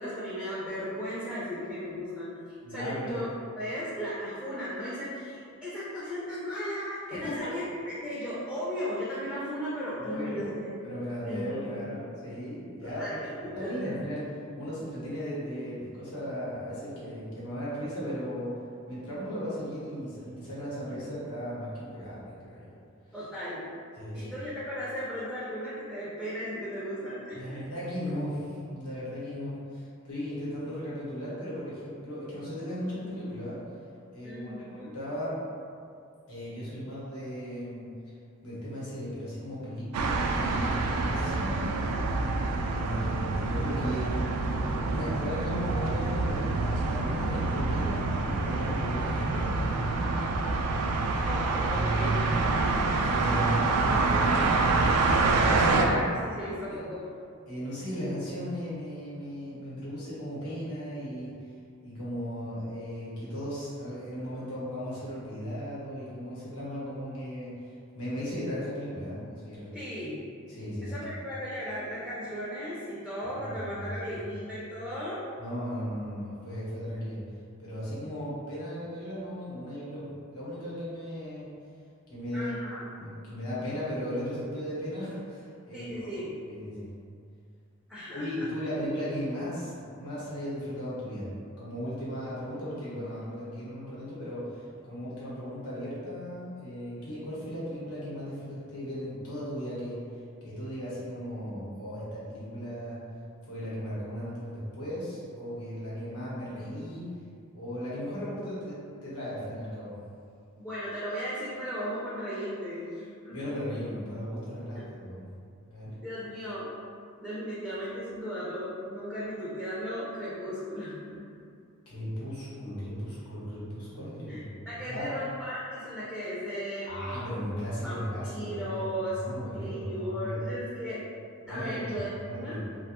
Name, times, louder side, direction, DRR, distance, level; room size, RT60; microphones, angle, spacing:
voice 1, 0.0-7.6 8.0-10.7 11.2-11.7 12.8-13.1 13.4-13.9 23.1-23.7 24.1-27.6 34.2-34.9 51.1-52.2 55.6-57.0 69.7-70.2 70.8-75.2 82.3-82.9 85.7-86.3 87.9-88.5 110.6-113.4 116.0-116.7 117.2-121.4 124.3-126.9 127.8-128.0 128.2-129.2 129.5-131.0 131.5-132.1 132.4-132.6, equal, 5° left, -10 dB, 0.4 m, -36 dB
voice 2, 2.6-3.2 7.1-7.5 10.0-10.4 10.8-18.5 18.9-22.7 23.9-24.3 27.3-33.6 34.1-35.4 36.3-37.9 38.4-41.7 42.5-44.3 44.6-49.7 53.0-54.4 56.7-56.8 57.5-61.5 61.8-69.7 70.5-71.0 73.3-74.3 75.4-77.2 77.6-81.5 82.1-82.5 82.9-86.1 86.4-86.9 88.1-91.3 91.6-100.0 100.4-103.0 103.5-107.1 107.5-109.9 113.3-115.2 115.7-115.9 121.9-124.5 124.9-125.1 126.8-130.5 131.5-132.7, equal, 90° left, -9 dB, 1.0 m, -36 dB
sound 1, 39.9-55.9, right 3 dB, 85° right, 0.3 m, -26 dB
2.4 x 2.2 x 2.8 m, 2.3 s
head